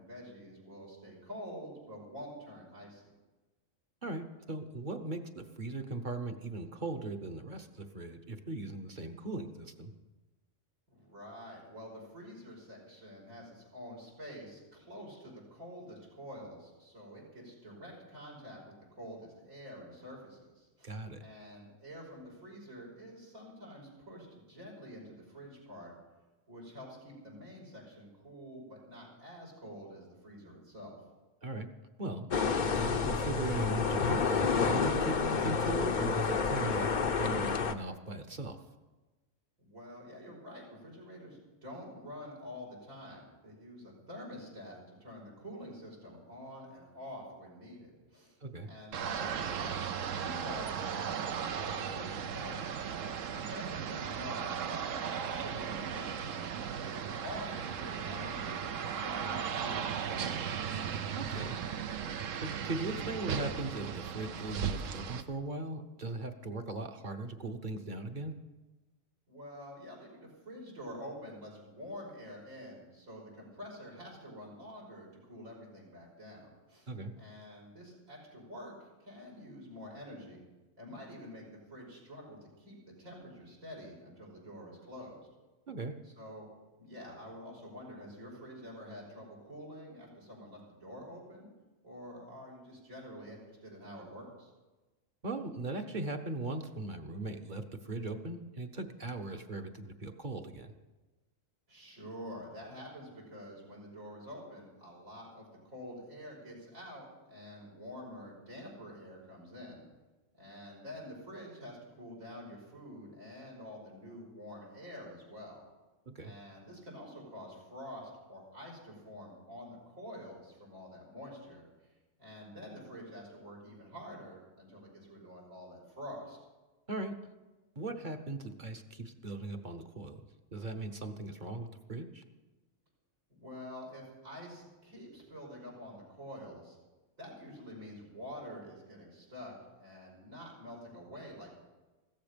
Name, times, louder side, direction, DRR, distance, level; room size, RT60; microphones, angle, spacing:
voice 1, 0.0-3.1 10.9-18.6 18.9-25.9 26.5-31.0 39.6-48.4 48.6-52.6 53.3-58.6 58.9-60.6 69.3-78.7 79.0-80.4 80.8-85.2 86.0-86.5 86.8-91.5 91.8-94.5 101.7-109.8 110.4-115.6 116.2-121.7 122.2-126.4 133.3-136.8 137.2-139.5 139.8-141.5, equal, 85° right, -4 dB, 5.9 m, -47 dB
voice 2, 4.0-9.9 20.8-21.2 31.4-31.7 32.0-32.3 32.7-36.9 37.2-38.6 48.4-48.7 61.1-61.6 62.4-68.3 76.9-77.1 85.7-85.9 95.2-100.7 116.1-116.3 126.9-127.1 127.8-130.2 130.5-132.2, right 2 dB, 40° right, 6 dB, 1.1 m, -38 dB
sound 1, 32.3-37.7, left 5 dB, 45° left, 0.7 m, -29 dB
sound 2, 48.9-65.2, right 7 dB, 70° right, 1.2 m, -36 dB
16.0 x 14.0 x 5.2 m, 1.2 s
omnidirectional pair, 1.4 m